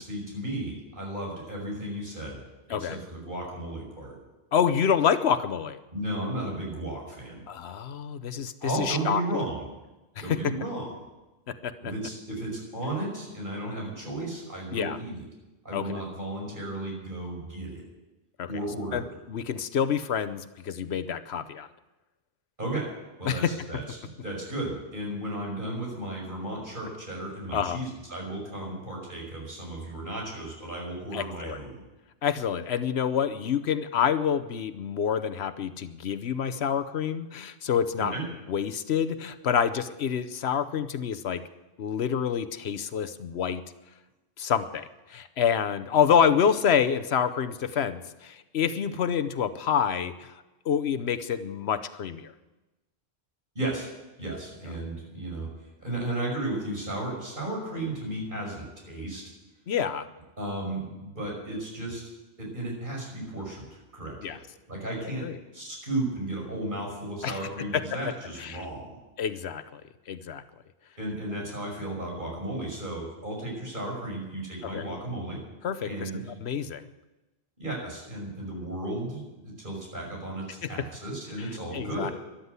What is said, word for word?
See, to me, I loved everything you said, Okay. except for the guacamole part. Oh, you don't like guacamole? No, I'm not a big guac fan. Oh, this is this is Oh, don't get me shocking. wrong. Don't get me wrong. If it's if it's on it and I don't have a choice, I will Yeah. eat it. I will Okay. not voluntarily go get it Okay. or So then order it. we can still be friends because you made that caveat. Okay. Well, that's that's that's good. And when I'm done with my Vermont sharp cheddar and my Uh-huh. Cheez-Its, I will come partake of some of your nachos, but I will order my Excellent. own. Excellent. And you know what? You can I will be more than happy to give you my sour cream so it's not Okay. wasted, but I just it is sour cream to me is like literally tasteless white something. And although I will say in sour cream's defense, if you put it into a pie, oh, it makes it much creamier. Yes, yes, Yeah. and you know, and, and I agree with you. Sour sour cream to me has a taste, Yeah. um, but it's just, and, and it has to be portioned correctly. Yes. Like I I can't agree. scoop and get a whole mouthful of sour cream because that's just wrong. Exactly. Exactly. And, and that's how I feel about guacamole. So I'll take your sour cream, you take my Okay. guacamole, Perfect. This is and amazing. yes, and, and the world tilts back up on its axis, and it's all Exactly. good.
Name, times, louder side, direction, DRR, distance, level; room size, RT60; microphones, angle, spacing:
voice 1, 0.0-2.4 2.8-4.1 5.9-7.4 8.6-9.6 10.2-10.9 11.8-15.2 15.6-17.9 18.5-19.1 22.6-22.8 23.2-24.0 24.2-31.8 38.0-38.2 53.5-53.9 54.2-55.5 55.8-59.2 60.4-62.0 62.4-64.4 64.7-65.2 65.5-69.0 71.0-75.4 75.8-76.3 77.6-82.1, right 1 dB, 50° right, -1 dB, 5.8 m, -34 dB
voice 2, 4.5-5.8 7.5-9.4 11.5-11.9 14.7-15.0 15.7-16.0 18.4-18.5 18.9-19.0 19.3-21.7 23.2-23.5 27.5-27.8 31.1-31.6 32.2-38.1 38.5-41.4 41.8-43.6 44.4-44.8 45.1-50.3 50.7-52.3 59.7-60.1 64.2-64.4 65.2-65.4 67.2-67.4 68.4-68.6 69.2-69.8 70.1-70.4 74.7-74.8 75.6-76.1 76.4-76.9 81.7-82.1, left 7 dB, 80° left, 11 dB, 1.0 m, -27 dB
13.5 x 11.5 x 8.1 m, 1.1 s
omnidirectional pair, 1.1 m